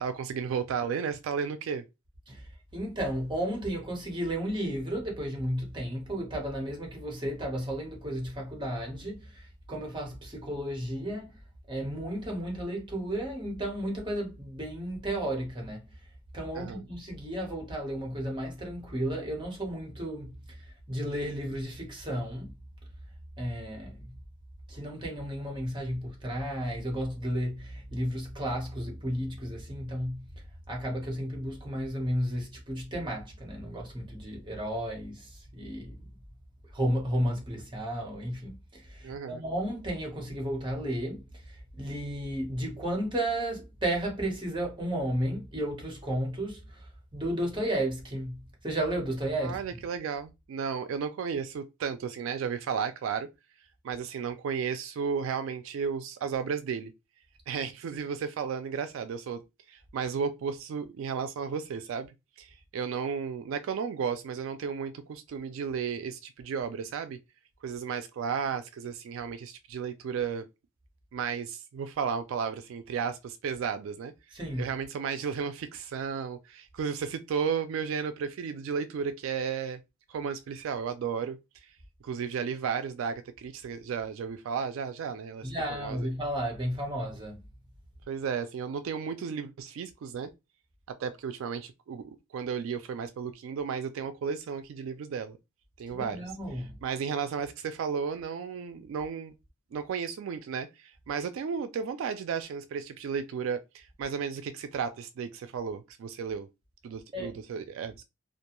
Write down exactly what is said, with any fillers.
tava conseguindo voltar a ler, né? Você tá lendo o quê? Então, ontem eu consegui ler um livro, depois de muito tempo. Eu tava na mesma que você, tava só lendo coisa de faculdade. Como eu faço psicologia, é muita, muita leitura, então muita coisa bem teórica, né? Então ontem eu Aham. conseguia voltar a ler uma coisa mais tranquila. Eu não sou muito de ler livros de ficção, é, que não tenham nenhuma mensagem por trás. Eu gosto de ler livros clássicos e políticos, assim, então acaba que eu sempre busco mais ou menos esse tipo de temática, né? Não gosto muito de heróis e rom- romance policial, enfim. Então, Aham. ontem eu consegui voltar a ler. Li De Quanta Terra Precisa um Homem e Outros Contos, do Dostoiévski. Você já leu Olha, Dostoiévski? que legal. Não, eu não conheço tanto, assim, né? Já ouvi falar, é claro. Mas, assim, não conheço realmente os, as obras dele. É, inclusive, você falando, engraçado. Eu sou mais o oposto em relação a você, sabe? Eu não. Não é que eu não gosto, mas eu não tenho muito costume de ler esse tipo de obra, sabe? Coisas mais clássicas, assim, realmente esse tipo de leitura mais, vou falar uma palavra assim, entre aspas, pesadas, né? Eu Sim. realmente sou mais de ler uma ficção. Inclusive, você citou meu gênero preferido de leitura, que é romance policial. Eu adoro. Inclusive, já li vários da Agatha Christie. Você já, já ouviu falar? Já, já, né? Ela é super Já famosa. ouvi falar, é bem famosa. Pois é, assim, eu não tenho muitos livros físicos, né? Até porque ultimamente, o- quando eu li, eu foi mais pelo Kindle, mas eu tenho uma coleção aqui de livros dela. Tenho Que vários. legal. Mas em relação a essa que você falou, não, não, não conheço muito, né? Mas eu tenho, tenho vontade de dar chance pra esse tipo de leitura. Mais ou menos do que que se trata esse daí que você falou, que você leu, do, Dosto- do É, Dostoiévski.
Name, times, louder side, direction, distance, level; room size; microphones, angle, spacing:
voice 1, 0.0-1.8 16.6-16.8 39.0-39.4 49.4-53.3 53.8-56.9 57.5-59.4 59.7-67.2 67.6-70.4 71.1-74.1 74.6-79.8 80.1-81.4 82.0-86.0 88.1-90.3 91.0-95.4 95.8-96.2 96.8-99.3 99.7-106.5 106.8-107.9, right 6 dB, 80° right, 0.3 m, -33 dB
voice 2, 2.7-11.4 11.7-15.9 16.3-22.5 23.4-24.1 24.7-30.2 30.7-36.0 36.7-46.9 47.1-49.6 74.3-74.7 85.4-87.4 95.9-96.8 107.1-107.3, right 1 dB, 25° right, 1.0 m, -33 dB
2.4 x 2.2 x 2.9 m
head